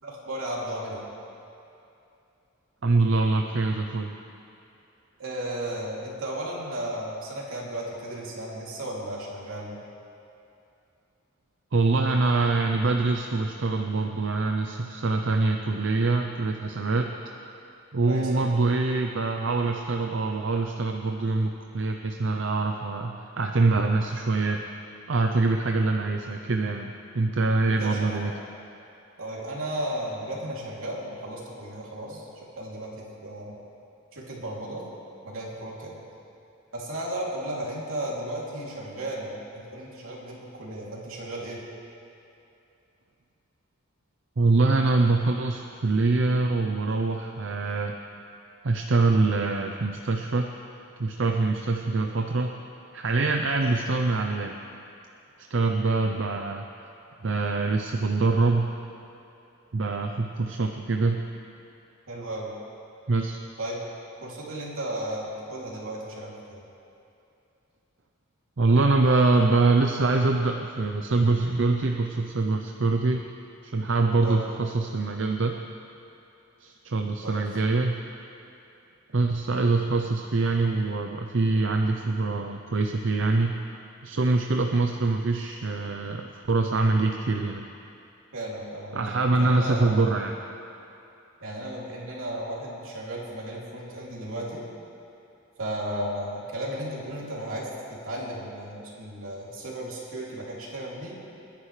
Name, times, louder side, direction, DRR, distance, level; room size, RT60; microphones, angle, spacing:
voice 1, 0.0-1.0 5.2-9.8 18.1-18.4 27.6-28.3 29.2-33.6 34.1-34.9 35.2-36.0 36.7-41.6 53.6-53.8 62.1-62.5 63.6-63.8 64.2-66.6 74.0-74.5 77.2-77.4 88.3-89.9 91.4-94.6 95.6-101.2, right 1 dB, 85° right, -4 dB, 3.0 m, -34 dB
voice 2, 2.8-4.1 11.7-17.1 17.9-24.6 25.1-28.3 44.4-48.0 48.6-50.5 51.0-52.6 52.9-54.6 55.4-56.6 57.2-58.7 59.7-61.2 63.1-63.4 68.6-73.2 73.6-75.5 76.6-78.0 79.1-83.5 84.0-87.6 88.9-90.4, right 3 dB, 60° right, 3 dB, 0.6 m, -24 dB
28.0 x 10.0 x 3.3 m, 2.7 s
head